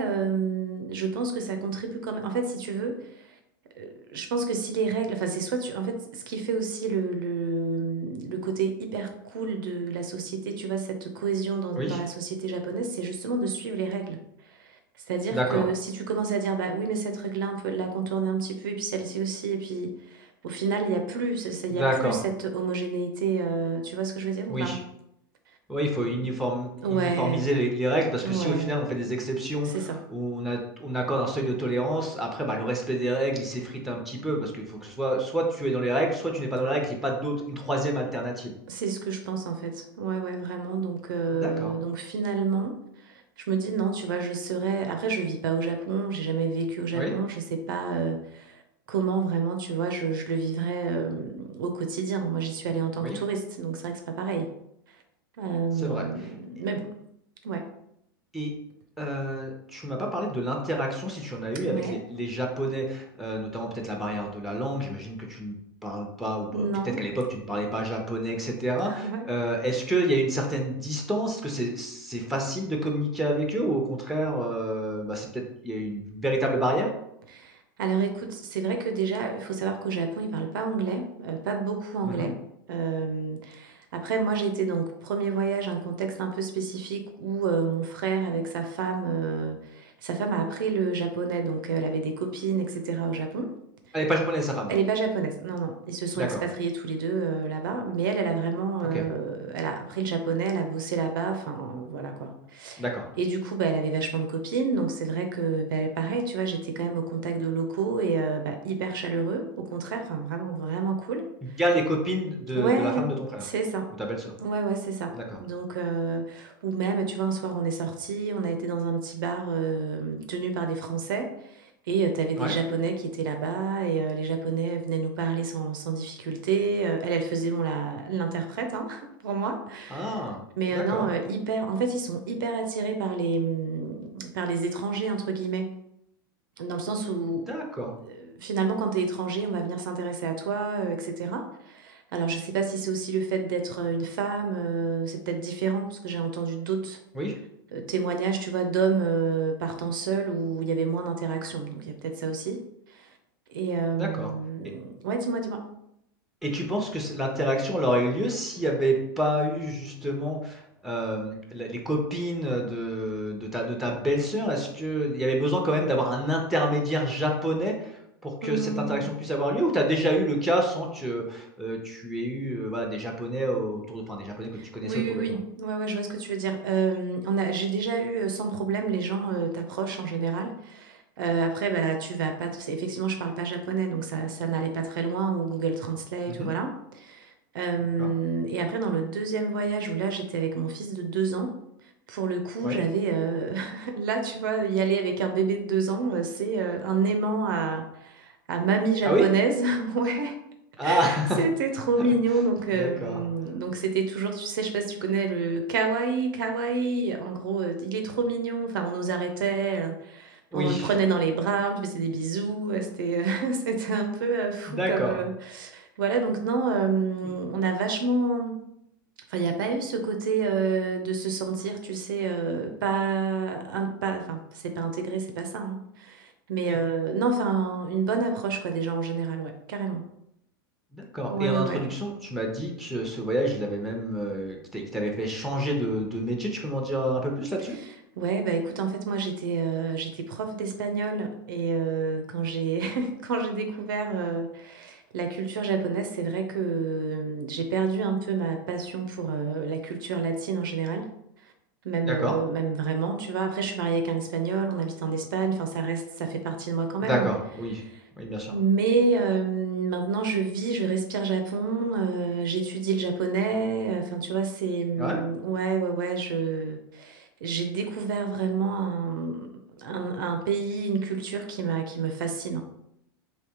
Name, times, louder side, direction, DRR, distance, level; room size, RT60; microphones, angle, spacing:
voice 1, 0.0-3.3 3.8-14.2 14.5-14.8 15.1-24.8 26.1-26.2 26.8-27.5 28.2-28.7 29.6-30.0 38.7-43.2 43.5-48.6 48.9-54.5 55.4-57.0 57.4-57.7 61.6-62.0 66.5-67.0 68.8-69.2 77.3-82.4 82.7-93.5 94.7-102.8 103.2-111.3 112.5-113.1 113.4-113.9 114.4-115.1 115.4-130.2 130.6-135.7 136.6-137.5 138.0-147.0 147.7-152.6 152.9-153.1 153.5-155.6 168.4-169.1 174.5-191.5 192.1-200.4 200.8-218.6 219.3-230.0 231.3-231.9 237.8-237.9 238.2-251.1 251.4-251.5 251.8-257.3 257.8-258.0 258.5-269.5 269.8-272.6, right 5 dB, 65° right, 5 dB, 0.5 m, -28 dB
voice 2, 15.3-15.6 21.8-22.2 24.5-24.8 25.7-38.6 41.3-41.8 46.9-47.1 53.0-53.2 55.8-56.1 58.3-58.5 59.0-65.6 65.8-66.7 67.0-76.9 82.0-82.3 93.9-94.7 96.2-96.4 98.9-99.0 102.8-103.1 111.6-113.4 114.0-114.3 115.1-115.4 122.4-122.6 129.9-130.4 130.7-131.1 137.5-137.9 147.1-147.3 154.0-154.3 156.4-175.4 186.3-186.5 188.0-188.1 192.6-192.8 199.0-199.3 200.8-201.4 202.7-203.2 210.5-210.9 214.7-215.1 226.7-226.8 230.9-237.8 252.0-252.4 257.0-257.8 258.2-258.5 265.0-265.2, right 1 dB, ahead, 1 dB, 0.7 m, -28 dB
3.3 x 2.8 x 2.9 m, 0.77 s
hypercardioid pair, 95°, 12 cm